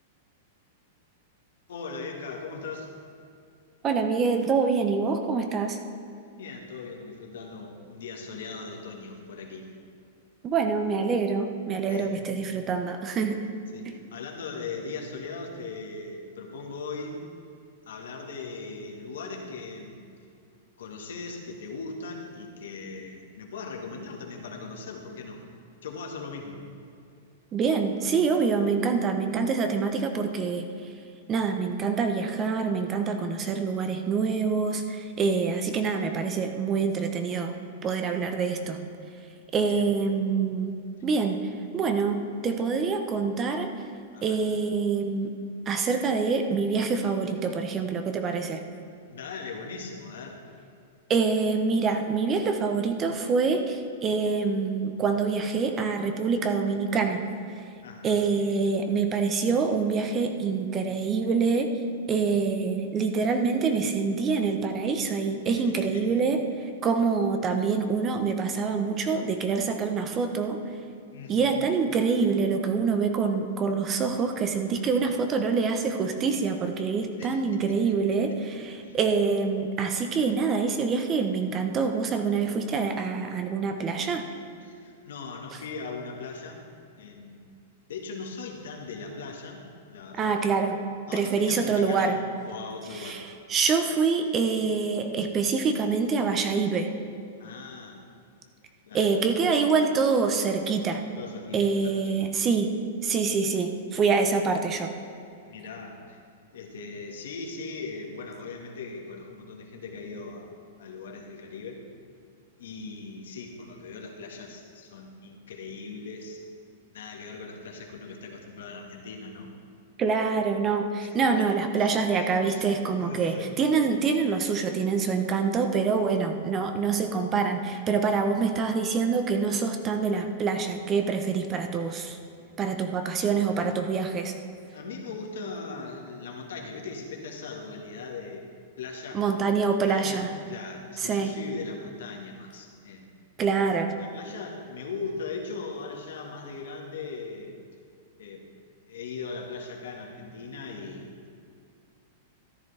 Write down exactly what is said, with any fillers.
Hola Bianca, ¿cómo estás? Hola Miguel, ¿todo bien? ¿Y vos cómo estás? Bien, todo bien, disfrutando un día soleado de otoño por aquí. Bueno, me alegro, me alegro que estés disfrutando. Sí. Hablando de días soleados, te propongo hoy hablar de lugares que conoces, que te gustan y que me puedas recomendar también para conocer, ¿por qué no? Yo puedo hacer lo mismo. Bien, sí, obvio, me encanta, me encanta esa temática porque, nada, me encanta viajar, me encanta conocer lugares nuevos, eh, así que nada, me parece muy entretenido poder hablar de esto. Eh, bien, bueno, te podría contar A ver. eh, acerca de mi viaje favorito, por ejemplo, ¿qué te parece? Dale, buenísimo, a ver. Eh, mira, mi viaje favorito fue em, cuando viajé a República Dominicana. Ajá. Eh, me pareció un viaje increíble. Eh, literalmente me sentía en el paraíso ahí. Es increíble cómo también uno me pasaba mucho de querer sacar una foto y era tan increíble lo que uno ve con, con los ojos que sentís que una foto no le hace justicia porque es tan increíble. Eh, así que nada, ese viaje me encantó. ¿Vos alguna vez fuiste a, a alguna playa? No, no fui a una playa. em, De hecho, no soy tan de la playa, la verdad. Ah, claro, ¿A vos fuiste a preferís otro lugar? Dominicana o a otro lugar? Yo fui eh, específicamente a Bayahibe, Ah, claro. eh, que queda igual todo cerquita. Todo cerquita, claro. Eh, sí, sí, sí, sí, fui a esa parte yo. Mirá, este, sí, sí, eh, bueno, obviamente conozco un montón de gente que ha ido a, a lugares del Caribe y sí, por lo que veo las playas son increíbles, nada que ver con las playas que uno que está acostumbrado en Argentina, ¿no? Claro, no. No, no, las playas de acá, viste, es como que tienen, tienen lo suyo, tienen su encanto, pero bueno, no, no se comparan. Pero para vos me estabas diciendo que no sos tan de las playas. ¿Qué preferís para tus, para tus vacaciones o para tus viajes? A mí me gusta la montaña, viste que siempre está esa dualidad de Montaña o playa. playa-montaña, claro, sí, Sí, yo soy de la montaña más. Em, claro. La playa me gusta, de hecho, ahora ya más de grande eh, he ido a la playa acá en Argentina y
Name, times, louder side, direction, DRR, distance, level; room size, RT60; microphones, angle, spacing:
voice 1, 1.7-2.9 6.4-9.7 11.9-12.2 13.7-17.2 17.8-20.1 20.8-25.4 25.8-26.6 39.6-39.9 44.1-44.4 49.1-50.5 57.8-58.2 65.5-66.2 71.1-71.5 77.2-77.4 77.7-78.4 78.8-79.0 84.6-86.6 87.0-87.5 87.9-89.6 89.9-90.4 91.1-93.2 97.4-98.1 98.8-99.2 101.2-102.4 105.4-106.2 106.5-110.5 110.8-111.8 112.6-116.5 116.9-119.5 121.0-121.9 122.5-123.6 134.7-138.5 138.8-143.1 143.9-147.6 148.2-148.5 148.9-151.3, left 4 dB, 80° left, 1 dB, 1.7 m, -39 dB
voice 2, 3.8-5.8 10.4-13.4 27.5-30.7 31.3-38.8 39.5-43.7 44.2-45.3 45.7-48.6 51.1-57.2 58.0-61.7 62.1-70.6 71.3-84.2 90.2-90.8 91.1-92.2 92.9-93.2 93.5-96.9 98.9-101.0 101.5-102.7 103.0-104.9 120.0-132.2 132.6-134.3 139.1-140.3 141.0-141.3 143.4-143.9, right 5 dB, 25° right, 6 dB, 0.9 m, -26 dB
14.0 x 10.5 x 3.4 m, 2.4 s
hypercardioid pair, 140°, 0 cm